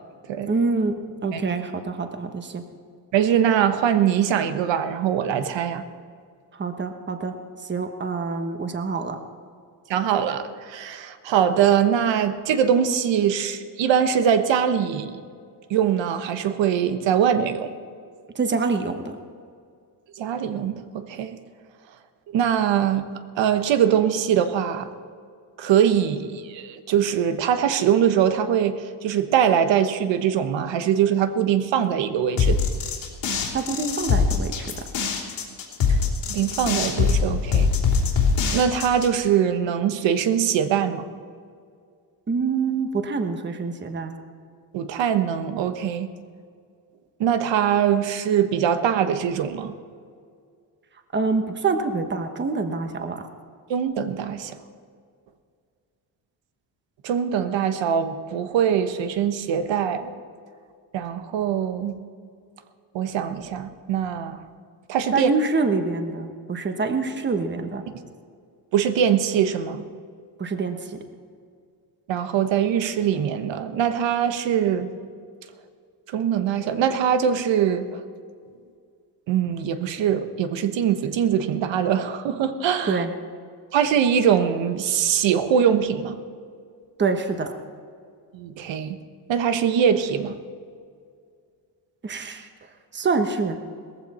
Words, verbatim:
对，嗯，OK，好的，好的，好的，行，没事，那换你想一个吧，然后我来猜呀。好的，好的，行，嗯，我想好了。想好了，好的，那这个东西是一般是在家里用呢，还是会在外面用？在家里用的。家里用的，OK。那呃，这个东西的话，可以就是它它使用的时候，它会就是带来带去的这种吗？还是就是它固定放在一个位置？它固定放在一个位置的。固定放在一个位置，OK。那它就是能随身携带吗？嗯，不太能随身携带。不太能，OK。那它是比较大的这种吗？嗯，不算特别大，中等大小吧。中等大小。中等大小不会随身携带，然后我想一下，那它是电在浴室里边的，不是在浴室里边的，不是电器是吗？不是电器。然后在浴室里面的，那它是中等大小，那它就是，嗯，也不是也不是镜子，镜子挺大的。对，它是一种洗护用品吗？对，是的。OK，那它是液体吗？是，算是。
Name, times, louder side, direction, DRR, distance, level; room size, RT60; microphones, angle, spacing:
voice 1, 0.5-0.9 1.2-2.6 6.6-7.3 7.7-9.2 18.3-19.0 33.5-34.5 42.3-44.1 51.1-53.2 65.1-67.8 70.4-71.0 82.9-83.1 87.0-87.5 92.0-92.5 92.9-93.6, right 4 dB, 25° right, 6 dB, 1.1 m, -25 dB
voice 2, 3.1-5.8 9.9-15.2 15.7-17.7 20.2-21.4 22.3-23.0 23.3-24.9 25.6-32.6 36.3-37.7 38.5-41.1 44.7-46.1 47.2-49.7 53.7-54.6 57.0-60.1 60.9-62.0 62.9-64.4 64.9-65.3 68.7-69.9 72.1-74.9 76.1-78.0 79.3-83.0 83.7-86.2 88.3-89.0 89.3-90.4, right 8 dB, 90° right, 9 dB, 1.2 m, -22 dB
sound 1, 32.4-39.2, left 5 dB, 85° left, 3.2 m, -23 dB
18.5 x 15.0 x 4.3 m, 2.2 s
cardioid pair, 140°, 43 cm